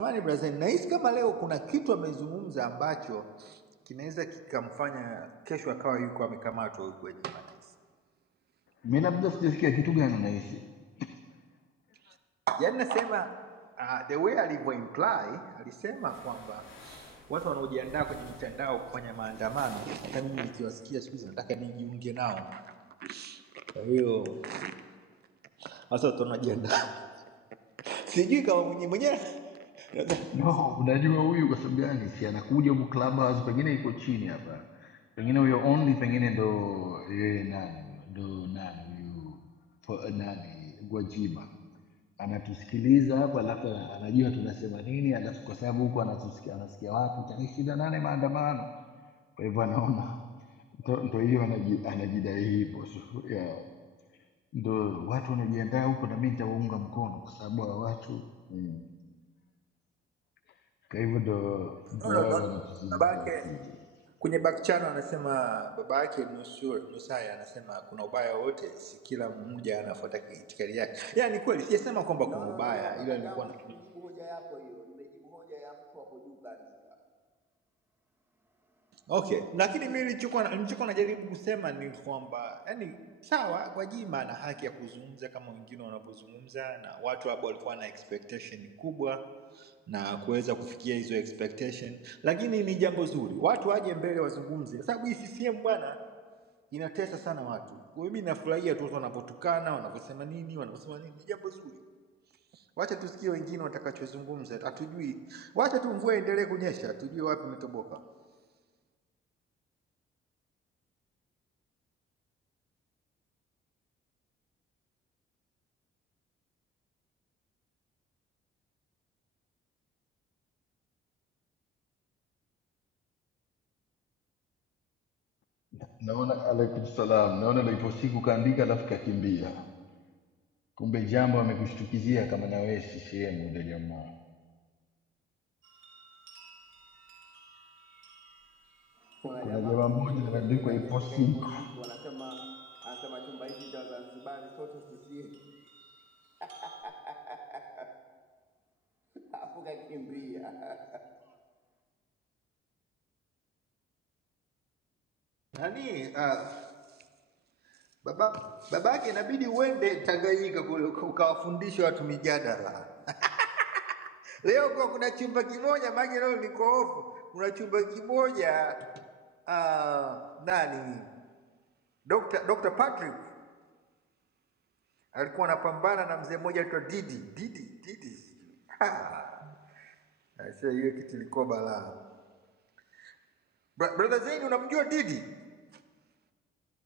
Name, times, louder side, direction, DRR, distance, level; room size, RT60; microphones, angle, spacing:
voice 1, 0.0-3.6 3.9-7.5 12.5-13.3 13.8-22.6 23.0-23.4 23.7-24.7 25.6-27.0 27.8-29.4 29.8-30.3 62.0-62.4 62.9-63.5 64.2-73.3 79.1-82.9 83.2-89.2 89.6-96.0 96.7-101.7 102.8-108.0 155.5-156.7 158.0-167.1 167.3-168.8 169.5-171.1 172.1-173.2 175.1-178.2 178.7-179.9 180.4-181.9 183.0-183.1 183.8-185.3, right 8 dB, 55° right, 12 dB, 0.7 m, -31 dB
voice 2, 8.8-10.6 11.0-11.1 30.3-39.4 39.8-41.5 42.2-48.7 49.4-50.2 50.8-53.6 54.5-58.2 58.5-58.8 60.9-63.0 63.5-63.7 126.0-129.6 130.8-134.1 139.4-141.6, left 9 dB, 60° left, 9 dB, 0.6 m, -29 dB
sound 1, 15.9-20.6, left 3 dB, 75° left, 2.9 m, -51 dB
voice 3, 72.3-77.0 78.7-79.1 139.0-142.4 142.8-145.6 146.4-148.0 149.1-151.3, right 1 dB, 10° right, 2 dB, 2.0 m, -44 dB
sound 2, 135.6-146.8, right 5 dB, 80° right, 2.6 m, -54 dB
13.0 x 12.5 x 4.3 m, 1.5 s
cardioid pair, 90°, 20 cm